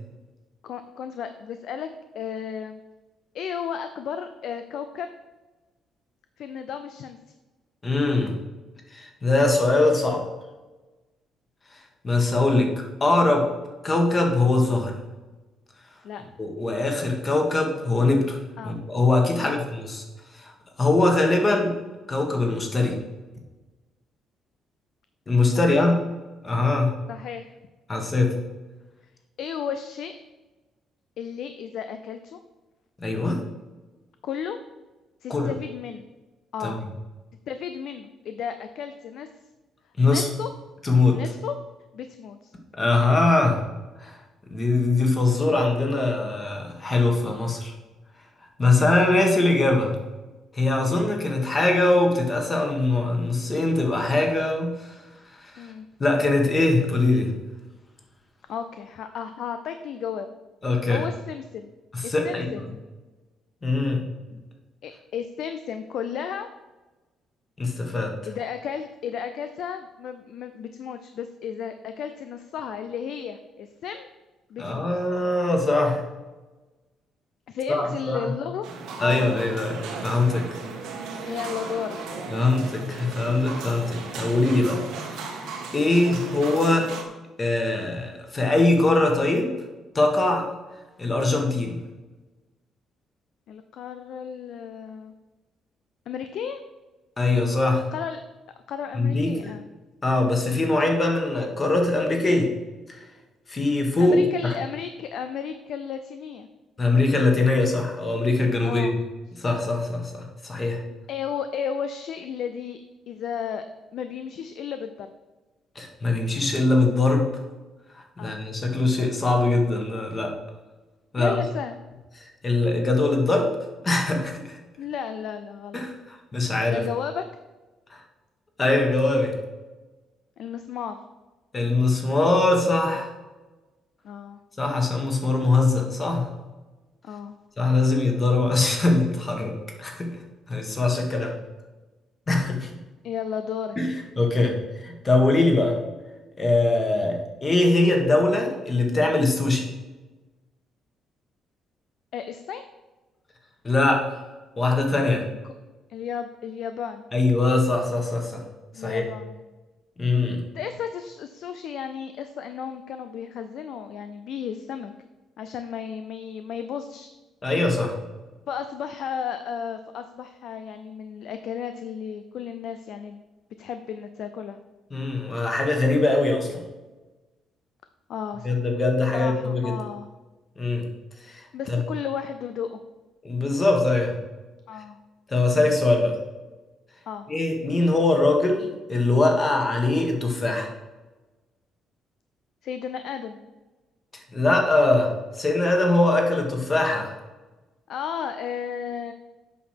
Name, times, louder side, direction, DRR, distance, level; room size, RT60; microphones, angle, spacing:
voice 1, 0.6-1.9 2.1-2.8 3.3-5.1 6.4-7.2 16.0-16.2 18.6-18.8 19.4-19.6 25.5-25.9 27.1-27.5 29.4-30.2 31.2-32.4 34.2-34.6 35.2-36.1 36.5-36.8 37.5-39.3 40.0-40.5 41.1-41.6 41.9-42.5 55.6-55.9 58.5-60.3 60.9-61.7 62.0-62.7 64.8-66.5 68.3-74.1 74.5-74.9 77.5-78.7 79.0-79.3 81.3-82.2 93.5-95.1 96.1-96.6 97.9-98.2 98.7-99.7 104.0-106.5 108.6-109.0 111.1-112.8 113.1-113.6 113.9-115.1 118.2-118.4 121.2-121.8 124.8-125.9 126.7-127.2 130.4-131.0 134.0-134.4 137.0-137.4 141.2-141.3 143.0-143.8 152.1-152.7 155.9-157.0 158.7-159.4 160.5-164.9 165.4-167.1 168.5-173.2 173.6-174.6 178.1-178.5 179.1-180.1 181.5-182.8 184.7-185.0 187.1-187.3 192.6-193.4 197.9-199.1, left 7 dB, 65° left, 9 dB, 0.5 m, -33 dB
voice 2, 7.8-8.4 8.9-10.2 12.0-12.7 13.0-13.5 13.8-14.9 16.4-18.4 18.6-20.0 20.3-20.5 20.8-21.7 22.1-23.0 25.3-25.9 26.4-27.0 27.9-28.4 33.0-33.4 35.3-35.5 36.6-36.8 40.0-40.3 40.8-41.2 42.8-43.6 44.0-44.2 44.5-47.7 48.6-49.9 50.5-55.0 55.4-55.7 56.0-57.3 60.6-61.0 61.9-62.7 63.6-64.0 67.6-68.1 74.6-76.0 77.7-78.3 79.0-80.5 81.2-81.3 82.3-84.8 85.1-85.3 85.7-86.9 87.4-89.5 89.9-90.5 91.0-91.8 97.2-97.8 98.9-99.5 100.0-102.5 102.9-103.0 103.5-104.5 106.8-108.9 109.4-110.8 115.7-117.3 117.9-120.3 121.1-121.4 122.4-123.5 123.8-124.6 125.7-126.8 127.9-128.0 128.6-129.3 131.5-133.1 134.6-136.3 137.6-139.5 139.8-140.1 140.5-141.3 142.3-142.7 143.8-145.8 146.4-149.7 153.6-154.1 154.6-155.2 157.1-158.4 158.8-159.0 160.0-160.4 167.4-167.9 174.9-176.6 178.4-179.7 180.6-180.9 181.2-181.8 183.2-184.1 185.3-186.1 187.3-190.7 194.1-197.1, left 2 dB, 25° left, 2 dB, 1.6 m, -22 dB
sound 1, 78.6-87.0, right 4 dB, 85° right, 1.7 m, -36 dB
8.2 x 6.0 x 6.0 m, 1.2 s
cardioid pair, 150°, 0 cm